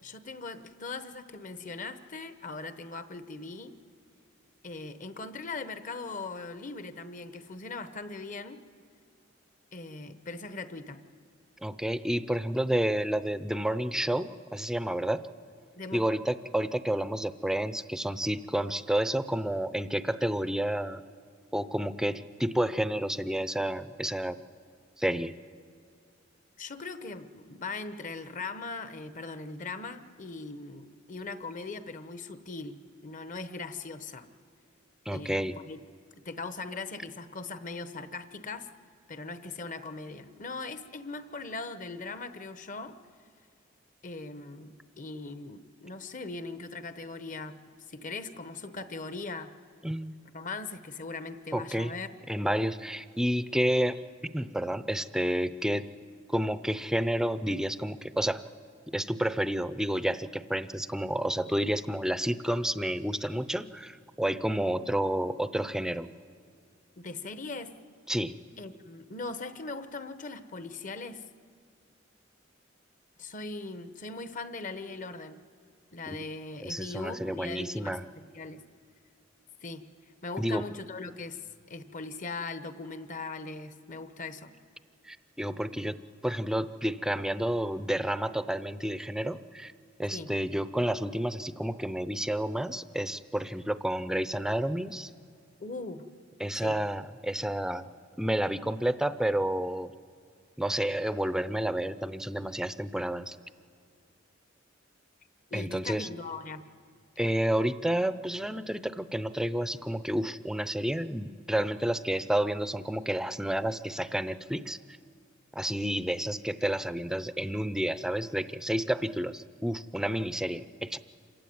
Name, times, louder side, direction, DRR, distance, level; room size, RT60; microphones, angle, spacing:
voice 1, 0.0-3.8 4.6-8.6 9.7-11.0 15.7-16.0 26.6-34.3 35.1-35.8 36.2-38.7 39.1-43.0 44.0-47.6 47.9-49.5 50.3-52.1 67.0-67.7 68.6-71.2 73.2-75.4 75.9-78.0 78.3-78.6 79.6-79.9 80.2-84.5 90.1-90.3 95.6-96.1 96.6-96.8 105.5-106.7, left 3 dB, 40° left, 11 dB, 1.0 m, -40 dB
voice 2, 11.6-15.3 15.9-21.0 21.5-24.4 25.0-25.4 35.1-35.6 49.8-50.2 51.5-51.9 52.3-54.0 54.3-55.9 56.3-58.4 58.9-66.1 68.1-68.4 76.1-76.2 76.6-78.0 80.4-80.6 85.1-86.0 86.2-89.7 90.0-95.1 96.4-97.9 98.2-99.9 100.6-103.4 105.5-106.1 107.2-114.8 115.6-121.0, right 1 dB, 5° right, 13 dB, 0.6 m, -30 dB
27.0 x 15.5 x 9.4 m, 2.3 s
head